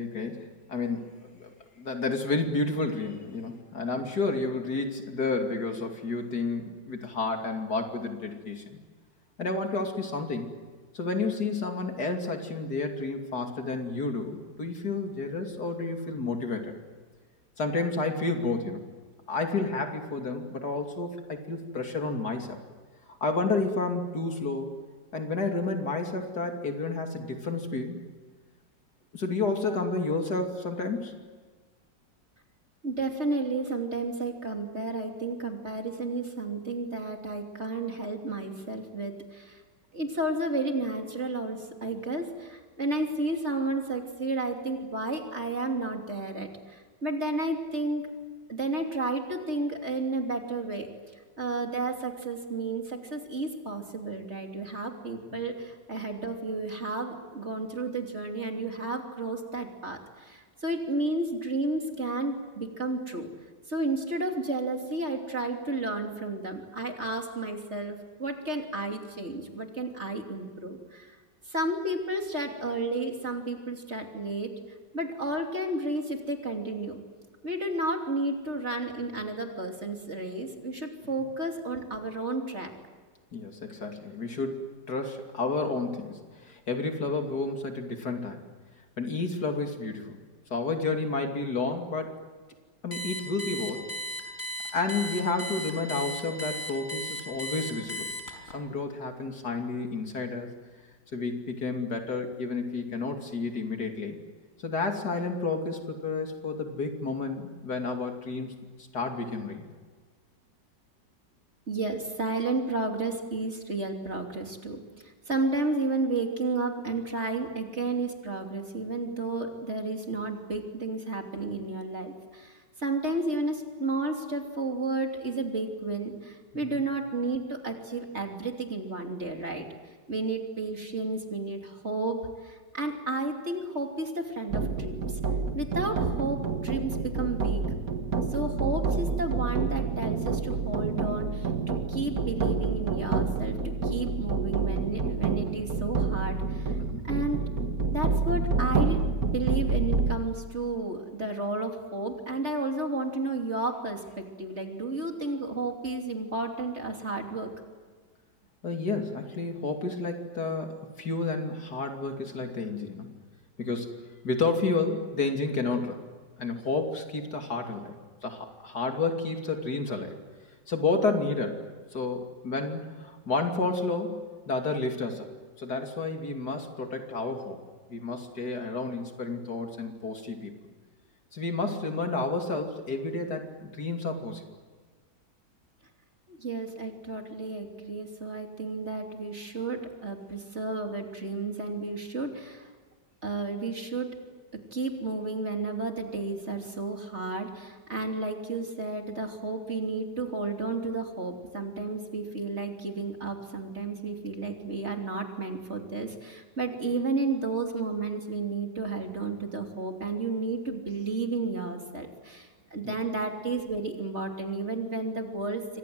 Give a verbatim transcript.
Great. I mean, that, that is a very beautiful dream, you know, and I'm sure you will reach there because of you think with heart and work with dedication. And I want to ask you something. So when you see someone else achieving their dream faster than you do, do you feel jealous or do you feel motivated? Sometimes I feel both, you know. I feel happy for them, but also I feel pressure on myself. I wonder if I'm too slow. And when I remind myself that everyone has a different speed, so do you also compare yourself sometimes? Definitely, sometimes I compare. I think comparison is something that I can't help myself with. It's also very natural, also, I guess. When I see someone succeed, I think why I am not there yet. But then I think, then I try to think in a better way. Uh, their success means success is possible, right? You have people ahead of you, you have gone through the journey, and you have crossed that path. So it means dreams can become true. So instead of jealousy, I try to learn from them. I ask myself, what can I change? What can I improve? Some people start early, some people start late, but all can reach if they continue. We do not need to run in another person's race. We should focus on our own track. Yes, exactly. We should trust our own things. Every flower blooms at a different time, but each flower is beautiful. So our journey might be long, but I mean it will be worth. And we have to remind ourselves that progress is always visible. Some growth happens silently inside us, so we become better even if we cannot see it immediately. So that silent progress prepares us for the big moment when our dreams start becoming real. Yes, silent progress is real progress too. Sometimes even waking up and trying again is progress, even though there is not big things happening in your life. Sometimes even a small step forward is a big win. We do not need to achieve everything in one day, right? We need patience, we need hope, and I think hope is the friend of dreams. Without hope, dreams become weak. So, hope is the one that tells us to hold on, to keep believing in yourself, to keep moving when it, when it is so hard. And that's what I believe when it comes to the role of hope. And I also want to know your perspective. Like, do you think hope is important as hard work? Uh, yes, actually, hope is like the fuel and hard work is like the engine. You know? Because without fuel, the engine cannot run. And hope keeps the heart alive. The ha- hard work keeps the dreams alive. So both are needed. So when one falls low, the other lifts us up. So that's why we must protect our hope. We must stay around inspiring thoughts and positive people. So we must remind ourselves every day that dreams are possible. Yes, I totally agree. So I think that we should uh, preserve our dreams, and we should uh, we should keep moving whenever the days are so hard. And like you said, the hope, we need to hold on to the hope. Sometimes we feel like giving up, sometimes we feel like we are not meant for this, but even in those moments we need to hold on to the hope, and you need to believe in yourself. Then that is very important. Even when the world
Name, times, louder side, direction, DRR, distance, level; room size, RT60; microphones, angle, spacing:
voice 1, 0.0-8.8 9.4-10.5 10.9-16.7 17.6-18.8 19.3-22.6 23.2-24.7 25.1-28.0 29.1-31.1 83.3-88.4 89.0-90.2 90.5-92.1 92.8-93.9 94.7-98.1 98.5-100.5 101.1-104.2 104.6-108.5 108.9-109.7 126.6-126.8 146.8-147.0 158.6-163.1 163.6-164.0 164.2-166.0 166.4-167.9 168.2-170.1 170.7-171.6 171.9-175.3 175.6-177.6 177.9-180.5 181.3-184.4 212.8-212.9, left 3 dB, 60° left, 4 dB, 3.3 m, -31 dB
voice 2, 32.8-39.6 39.9-48.1 48.5-50.9 51.4-63.3 63.7-71.2 71.5-74.5 74.9-77.0 77.4-82.7 111.7-129.6 130.1-135.2 135.5-137.6 138.3-141.5 141.9-143.6 143.8-146.8 147.0-147.4 147.9-149.0 149.3-157.5 186.3-192.7 193.2-194.1 194.7-215.8, right 2 dB, 40° right, 3 dB, 3.3 m, -32 dB
Alarm, 92.9-98.6, equal, 45° left, 5.5 m, -35 dB
sound 1, 134.5-150.2, right 4 dB, 55° right, 2.2 m, -28 dB
28.0 x 25.0 x 7.9 m, 1.4 s
omnidirectional pair, 1.9 m